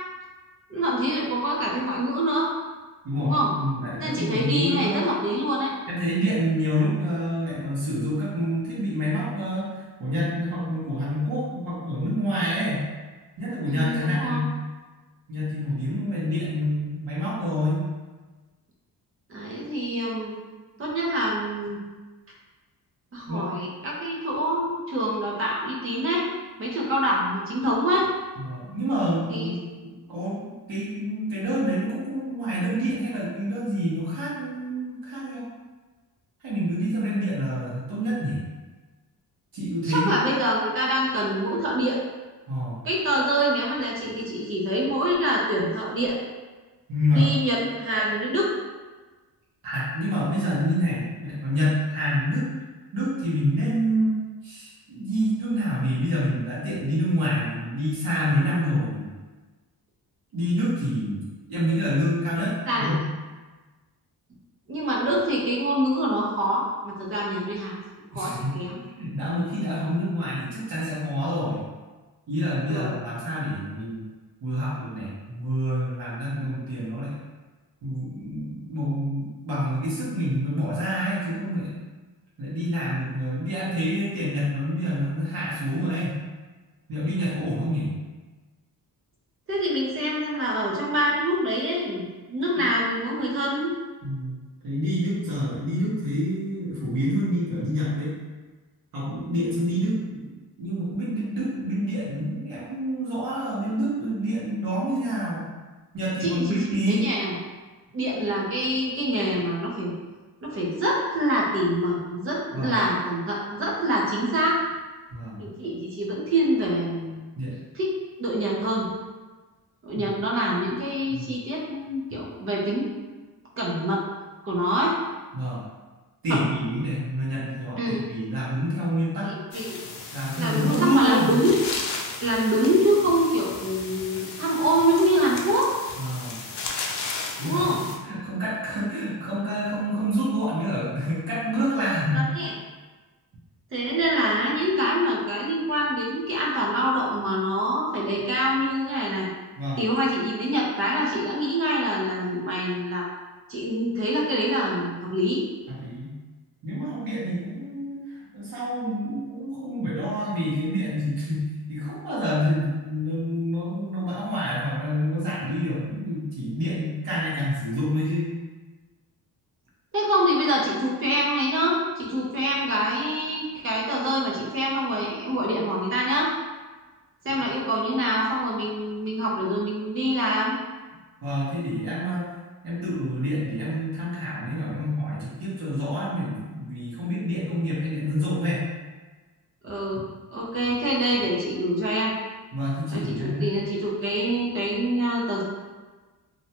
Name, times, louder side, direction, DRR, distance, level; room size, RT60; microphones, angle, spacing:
voice 1, 0.7-2.5 3.2-3.5 4.0-5.7 13.7-14.4 19.3-20.3 20.8-21.8 23.1-26.3 26.6-28.1 29.3-29.5 39.8-42.0 42.8-46.2 47.1-48.5 62.7-62.9 64.7-67.7 68.1-68.8 72.7-73.0 89.5-93.7 99.2-99.3 106.2-106.6 106.9-107.3 107.9-109.9 110.4-114.6 115.4-117.2 117.7-117.9 118.2-118.9 119.8-122.9 123.6-124.0 124.4-124.9 126.3-126.4 127.8-128.0 129.2-129.8 130.4-131.6 132.2-135.7 137.4-137.8 141.7-142.5 143.7-149.3 149.8-153.0 153.5-155.4 169.9-176.3 177.2-180.6 189.6-192.1 192.9-195.4, equal, 35° right, -3 dB, 0.5 m, -25 dB
voice 2, 3.0-5.0 5.9-12.9 13.4-14.5 15.3-17.8 23.3-23.5 28.4-35.5 36.4-38.4 39.5-40.1 42.5-42.8 46.9-47.3 49.6-52.4 52.9-54.2 54.4-59.1 60.3-63.1 68.1-68.6 69.0-71.6 72.3-74.0 74.4-77.2 77.8-81.7 82.4-86.2 86.9-87.9 94.0-94.4 94.6-98.2 98.9-100.3 100.6-105.5 105.9-107.0 112.5-112.7 115.1-115.5 117.4-117.6 119.9-120.0 121.1-121.3 125.3-125.6 126.2-127.8 128.1-129.3 130.1-131.3 136.0-136.4 137.4-137.7 138.0-142.3 149.6-149.8 155.7-156.2 156.6-158.0 158.3-168.3 181.2-188.7 192.5-193.5, equal, 60° right, -7 dB, 1.0 m, -27 dB
sound 1, 129.5-138.0, left 4 dB, 85° left, 0.5 m, -35 dB
2.6 x 2.1 x 2.8 m, 1.3 s
wide cardioid pair, 175°, 39 cm